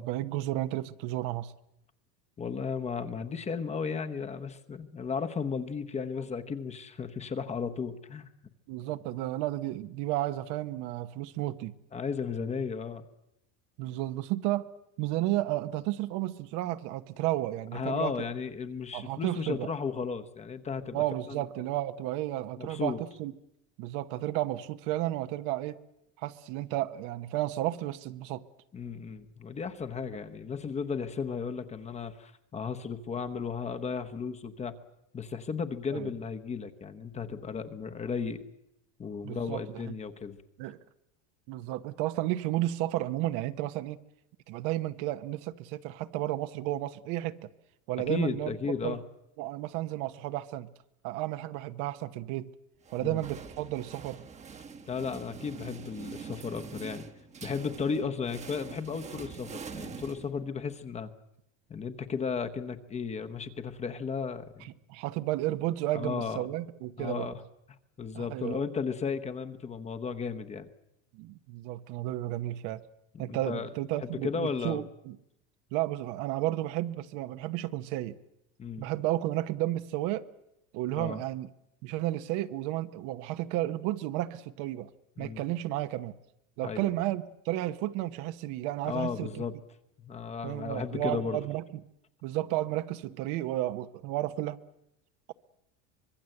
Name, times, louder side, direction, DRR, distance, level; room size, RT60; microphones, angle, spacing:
voice 1, 0.0-1.5 8.7-11.7 13.8-14.7 15.0-18.1 18.9-19.7 20.9-23.3 23.8-25.8 26.2-28.4 35.9-36.1 39.2-39.9 40.6-40.8 41.5-44.0 44.5-47.4 47.9-48.6 48.8-49.0 49.4-50.7 51.0-52.5 52.9-54.2 64.6-67.3 68.1-68.7 71.1-72.8 73.2-75.2 75.7-78.2 78.8-80.2 80.7-81.5 81.8-84.9 85.2-86.2 86.6-89.4 90.4-91.8 92.2-94.6, right 15 dB, 60° right, 11 dB, 1.1 m, -32 dB
voice 2, 2.4-8.3 11.9-13.1 17.7-21.4 22.6-23.0 28.7-34.8 35.1-38.4 39.0-40.4 48.1-49.0 53.0-53.2 54.9-57.1 57.4-61.1 61.7-64.7 65.9-66.5 67.0-67.3 68.0-70.7 73.1-73.7 74.0-74.8 78.6-78.9 81.0-81.2 85.2-85.4 86.6-86.9 88.9-89.5 90.0-91.4, left 5 dB, 20° left, 8 dB, 1.0 m, -34 dB
sound 1, 52.8-60.8, right 5 dB, 20° right, 1.2 m, -45 dB
25.0 x 21.5 x 7.9 m, 0.82 s
cardioid pair, 160°, 35 cm